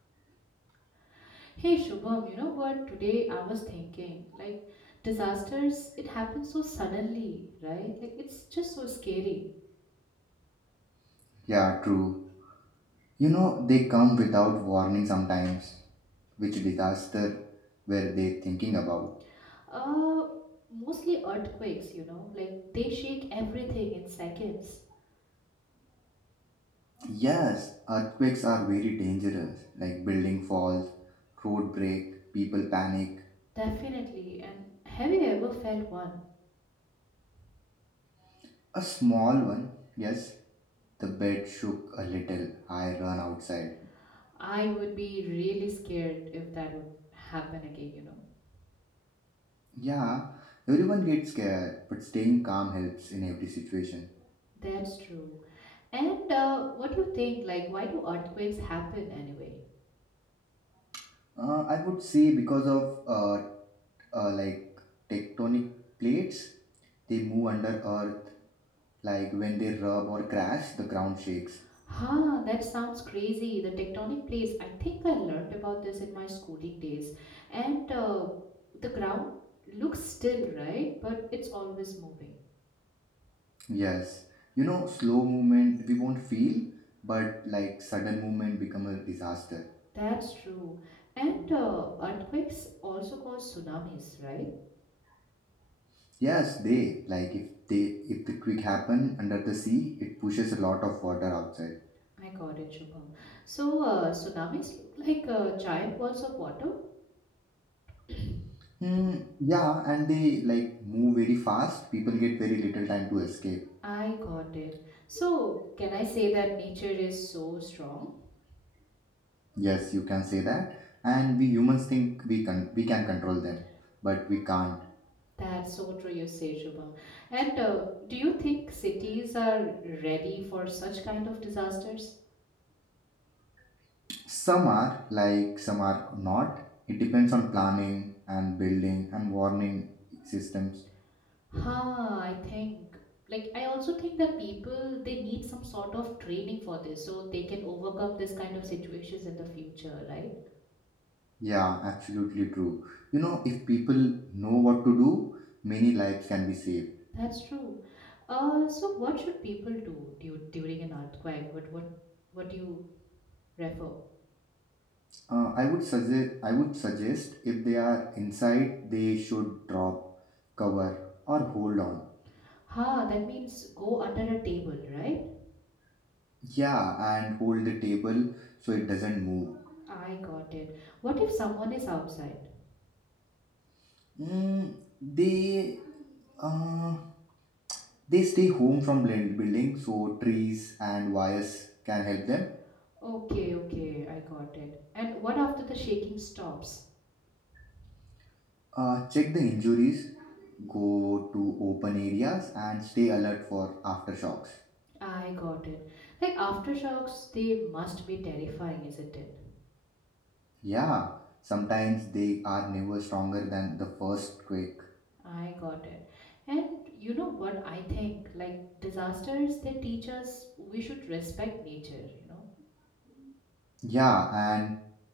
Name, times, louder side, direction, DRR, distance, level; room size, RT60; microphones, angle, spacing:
voice 1, 1.1-4.5 4.8-9.4 19.4-20.2 20.7-22.5 22.7-24.8 33.6-36.2 44.0-46.8 47.1-48.2 54.6-59.5 71.9-78.3 78.9-79.3 79.7-81.2 81.5-82.3 89.9-94.5 102.2-106.7 108.1-108.4 113.8-118.1 125.4-132.1 141.5-142.8 143.3-150.3 157.1-161.8 162.3-162.8 163.6-163.9 172.4-175.2 179.9-182.3 193.0-194.7 194.9-196.8 205.0-209.5 215.2-218.5 218.8-222.4, equal, 5° left, -5 dB, 4.7 m, -34 dB
voice 2, 11.5-12.1 12.4-12.5 13.2-15.8 16.4-17.4 17.9-19.1 27.0-30.9 31.4-32.0 32.3-33.1 38.7-39.7 40.0-40.3 41.0-43.7 49.7-54.0 61.4-63.4 64.1-64.6 65.1-65.7 66.0-66.5 67.1-68.1 69.0-71.6 83.7-84.2 84.6-86.7 87.0-89.6 96.2-97.4 97.7-101.7 108.8-113.6 119.6-123.6 124.0-124.8 134.3-136.5 136.9-139.8 140.2-140.7 151.4-155.2 155.6-156.8 165.3-170.0 170.6-171.0 171.3-172.0 176.5-179.8 184.2-184.7 185.0-186.0 186.4-187.0 187.7-187.8 188.1-192.5 198.7-204.6 210.6-211.1 211.4-214.7 223.2-223.3 223.8-224.7, equal, 15° right, -2 dB, 1.1 m, -28 dB
16.5 x 6.8 x 4.0 m, 0.73 s
head